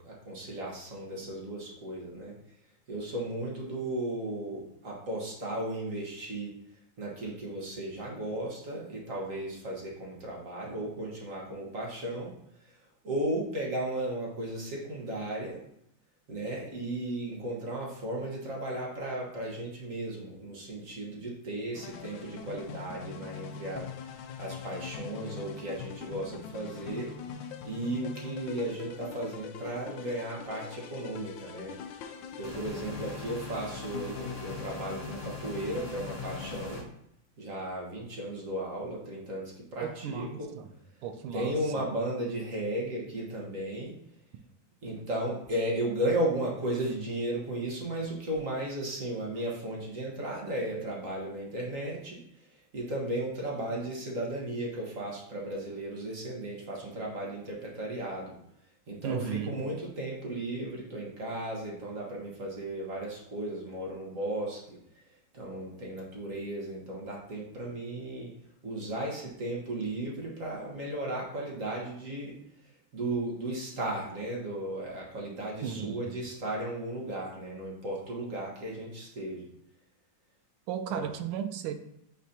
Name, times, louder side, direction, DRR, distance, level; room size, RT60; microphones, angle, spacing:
voice 1, 0.0-2.3 2.9-6.5 7.0-12.3 13.0-15.6 16.3-23.9 24.4-27.1 27.6-31.7 32.4-36.9 37.4-40.5 41.3-43.9 44.8-52.2 52.7-58.4 58.9-65.0 65.3-68.3 68.6-72.3 72.9-79.4 80.9-81.1, right 1 dB, 40° right, -3 dB, 1.6 m, -35 dB
sound 1, 21.7-36.8, left 7 dB, 70° left, 1.2 m, -42 dB
sound 2, 32.4-36.8, left 1 dB, 35° left, 3.0 m, -43 dB
voice 2, 39.8-40.7 41.0-41.7 59.0-59.6 75.6-76.1 80.7-81.7, right 8 dB, 85° right, 8 dB, 1.5 m, -35 dB
9.0 x 4.2 x 2.8 m, 0.75 s
omnidirectional pair, 2.3 m